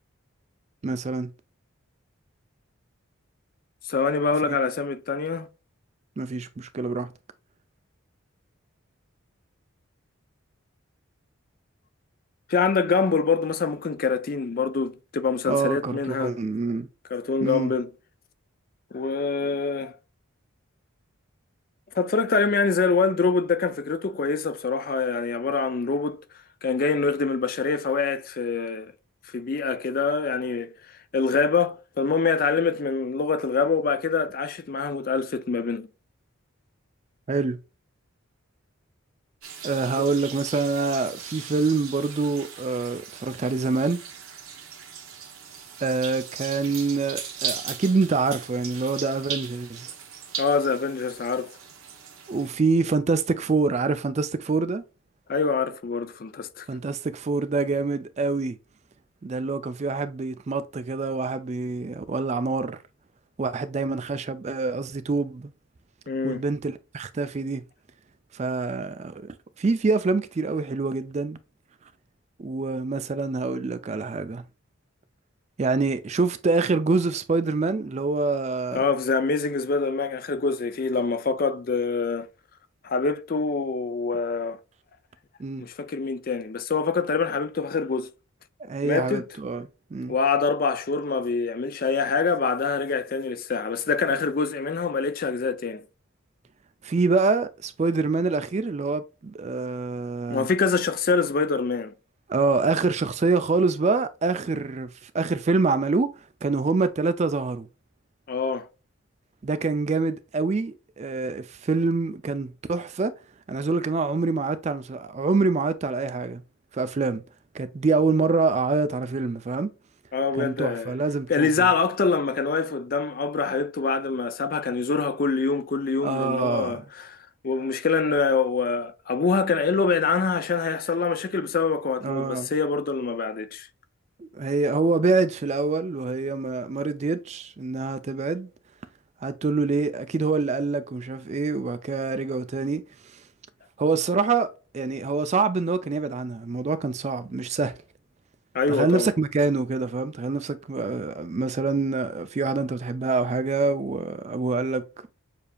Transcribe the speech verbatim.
مثلا. ثواني بقى اقول لك على في. الاسامي التانية. مفيش مشكلة، براحتك. في عندك جامبل برضو مثلا، ممكن كراتين برضو تبقى اه، مسلسلات كرتون. منها. مم. كرتون مم. جامبل. و فاتفرجت عليهم يعني، زي الوايلد روبوت ده كان فكرته كويسة بصراحة، يعني عبارة عن روبوت كان جاي انه يخدم البشرية، فوقعت في في بيئة كده يعني الغابة. فالمهم هي اتعلمت من لغة الغابة، وبعد كده اتعاشت معاهم واتألفت ما بينهم. حلو. أه هقول لك مثلا في فيلم برضو أه اتفرجت عليه زمان. أه كان أه اكيد انت عارفه، يعني اللي هو ده افنجرز. اه ذا افنجرز عارف. وفي فانتاستيك فور، عارف فانتاستيك فور ده؟ ايوه عارفه برضه، فانتاستيك. فانتاستيك فور ده جامد قوي. ده اللي هو كان فيه واحد بيتمط كده، وواحد بيولع نار، واحد دايما خشب، آه، قصدي طوب، امم. والبنت اللي بتختفي دي. ف في في افلام كتير قوي حلوة جدا. ومثلا هقول لك على حاجة، يعني شفت اخر جزء في سبايدر مان اللي هو. اه في ذا اميزنج سبايدر مان اخر جزء فيه لما فقد آه، حبيبته، ومش مم. فاكر مين تاني، بس هو فقد تقريبا حبيبته في اخر جزء. هي ماتت. حبيبته، اه. مم. وقعد اربع شهور ما بيعملش اي حاجه، بعدها رجع تاني للساعه، بس ده كان اخر جزء منها وما لقيتش اجزاء تاني. في بقى سبايدر مان الاخير اللي هو ما هو اه، في كذا شخصيه لسبايدر مان. آه اخر شخصية خالص بقى، اخر في اخر فيلم عملوه كانوا هما التلاتة ظهروا. اه ده كان جامد قوي، آه الفيلم كان تحفة. انا عايز اقول لك ان انا عمري ما عيطت على مسل... عمري ما عيطت على اي حاجة في افلام. كانت دي اول مرة اعيط على فيلم، فاهم؟ اه كان بجد. تحفة، لازم اللي تشوفه. زعل اكتر لما كان واقف قدام قبر حبيبته بعد ما سابها، كان يزورها كل يوم كل يوم، لان هو، اه. والمشكله ان هو ابوها كان قايل له ابعد عنها عشان هيحصل لها مشاكل بسببك وهتموت، اه. بس هي برضه اللي ما بعدتش. هي هو بعد في الاول، وهي ما ما رضيتش انها تبعد. قعدت تقول له ليه، اكيد هو اللي قال لك ومش عارف ايه، وبعد كده رجعوا تاني. هو الصراحة يعني هو صعب ان هو كان يبعد عنها، الموضوع كان صعب مش سهل. ايوه تخيل طبعا. نفسك مكانه كده، فاهم؟ تخيل نفسك آه، مثلا في واحدة انت بتحبها او حاجة، وابوها قال لك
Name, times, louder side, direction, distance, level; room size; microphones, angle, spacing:
voice 1, 0.8-1.3 4.5-4.6 6.2-7.1 15.5-16.9 17.4-17.7 37.3-37.6 39.6-44.0 45.8-49.9 52.3-54.8 56.7-58.6 59.2-62.8 63.4-65.5 66.2-67.6 68.3-71.4 72.4-74.4 75.6-78.8 85.4-85.6 88.6-90.1 96.8-100.5 102.3-106.1 106.4-107.7 109.4-113.1 113.5-116.4 116.7-117.2 117.5-119.7 120.3-121.7 126.0-126.8 132.0-132.5 134.2-138.5 139.2-142.8 143.1-143.2 143.8-144.5 144.7-147.7 148.7-154.8, right 4 dB, 30° right, 0.3 m, -26 dB
voice 2, 3.9-5.5 12.5-16.3 17.1-17.9 18.9-19.9 21.9-26.2 26.6-28.9 29.3-35.9 40.0-40.1 50.4-51.5 55.3-56.7 66.1-66.4 78.7-82.3 82.8-84.6 85.6-88.1 88.8-89.2 90.1-95.8 100.3-101.9 108.3-108.7 120.1-120.9 121.3-127.2 127.4-133.7 148.5-149.1, left 4 dB, 40° left, 0.4 m, -25 dB
sound 1, 39.4-52.6, right 7 dB, 85° right, 1.1 m, -38 dB
6.7 x 2.7 x 2.3 m
head